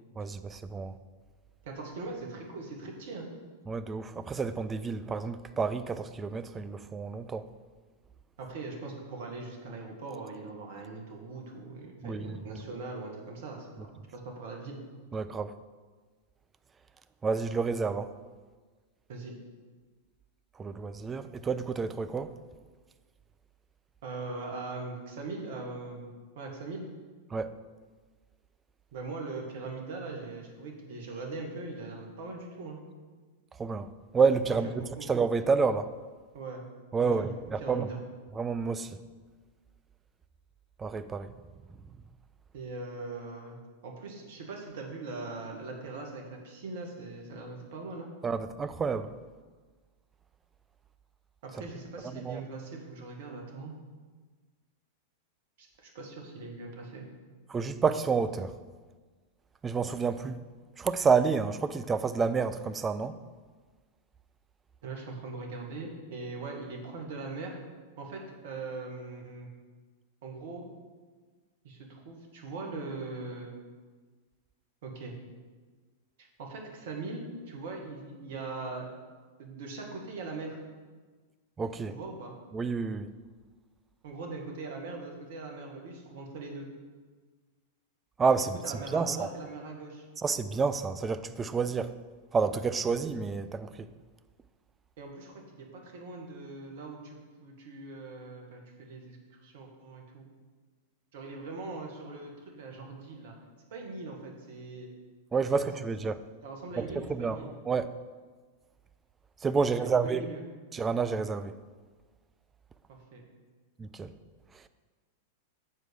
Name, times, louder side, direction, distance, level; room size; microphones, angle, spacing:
voice 1, 0.2-1.0 3.7-7.5 12.0-12.4 15.1-15.5 17.2-18.1 20.6-22.3 27.3-27.5 33.6-35.9 36.9-37.9 38.3-39.0 40.8-41.3 41.7-41.8 48.2-49.1 52.1-52.4 57.5-58.5 59.6-60.4 60.8-63.2 81.6-82.0 82.5-83.1 88.2-88.6 88.9-89.3 90.2-91.9 92.3-93.9 105.3-106.2 106.8-107.4 107.7-107.9 109.4-110.2 110.7-111.6 113.8-114.1 114.5-114.6, right 5 dB, 20° right, 0.4 m, -29 dB
voice 2, 1.6-3.3 8.4-14.8 19.1-19.3 24.0-26.8 28.9-32.8 34.5-35.1 36.3-36.6 37.0-38.0 42.5-43.6 43.8-48.1 51.4-53.7 55.6-57.1 64.8-67.6 68.0-69.5 70.2-70.7 71.6-73.5 74.8-75.1 76.2-78.9 79.4-80.6 81.9-82.3 84.0-86.7 88.6-90.0 95.0-100.3 101.1-103.4 103.7-104.9 105.5-105.7 106.4-107.5 109.6-110.4 112.9-113.2, right 3 dB, 60° right, 1.8 m, -41 dB
7.6 x 4.6 x 6.6 m
figure-of-eight pair, 95°, 0 cm